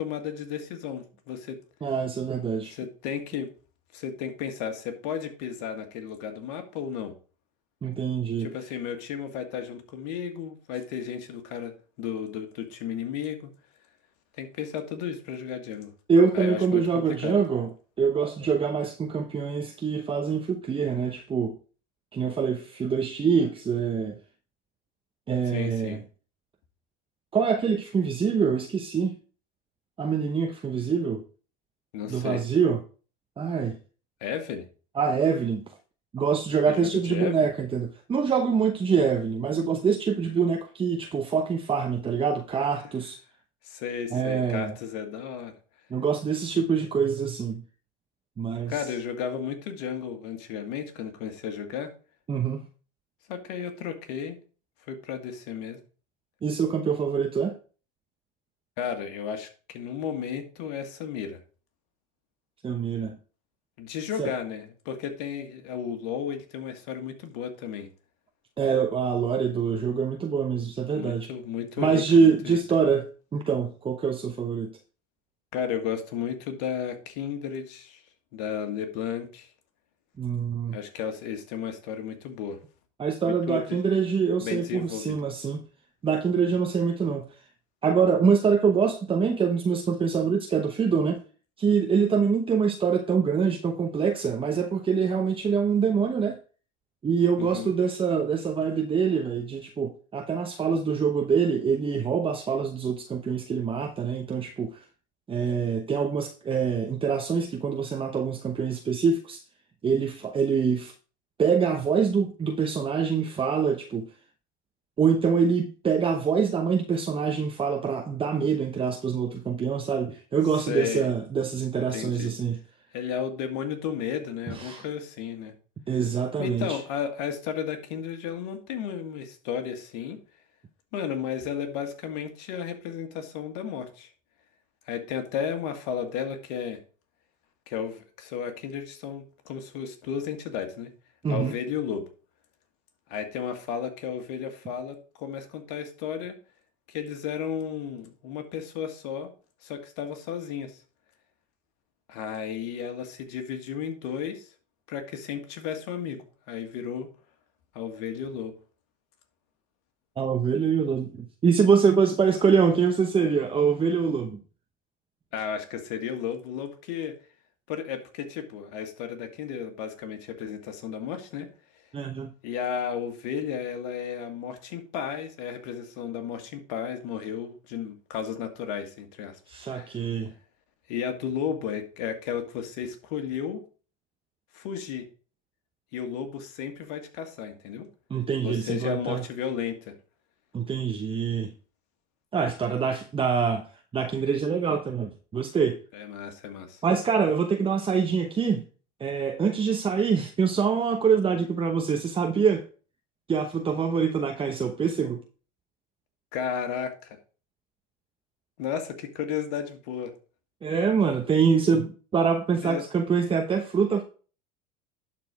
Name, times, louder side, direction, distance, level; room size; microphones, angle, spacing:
voice 1, 0.0-1.6 2.6-3.5 3.9-7.1 8.4-13.5 14.4-15.9 16.3-17.4 25.5-26.0 31.9-32.4 34.2-34.7 36.7-37.5 43.6-45.5 48.7-51.9 53.3-54.4 54.9-55.8 58.8-61.4 63.8-67.9 70.9-72.6 75.5-78.0 78.3-79.5 80.7-82.6 83.2-83.8 84.4-85.2 97.4-97.7 120.7-121.1 121.9-122.3 122.9-125.5 126.4-130.2 130.9-134.1 134.9-136.8 137.7-140.9 141.3-142.1 143.1-146.4 146.9-149.3 149.6-150.8 152.1-154.5 154.9-157.1 157.7-158.5 165.3-167.1 167.7-171.5 172.4-179.4 179.7-180.0 180.9-183.6 184.5-185.1 185.9-187.9 188.4-189.9 195.9-196.8 206.3-207.2 208.6-210.1 212.6-212.8, left 8 dB, 70° left, 1.8 m, -33 dB
voice 2, 1.8-2.8 7.8-8.5 16.1-17.7 18.0-21.6 22.1-24.2 25.3-26.0 27.3-29.2 30.0-31.2 32.1-32.8 33.4-33.8 34.9-35.6 36.1-43.2 44.1-44.7 45.9-47.6 48.4-48.7 52.3-52.6 56.4-57.6 62.6-63.2 64.2-64.3 68.6-71.3 71.8-74.7 80.2-80.8 83.0-85.6 86.0-87.3 87.8-91.2 91.6-96.4 97.0-104.8 105.3-109.4 109.8-110.9 111.4-114.1 115.0-122.6 124.5-124.8 125.9-126.8 141.2-141.6 160.2-164.4 171.9-172.3 179.5-180.3 188.1-189.2 190.5-191.5 192.3-193.7 193.9-195.8 196.8-198.6 199.0-202.6 203.3-205.2 210.6-214.0, right 6 dB, 25° right, 0.9 m, -25 dB
11.5 x 4.3 x 4.7 m
hypercardioid pair, 85°, 21 cm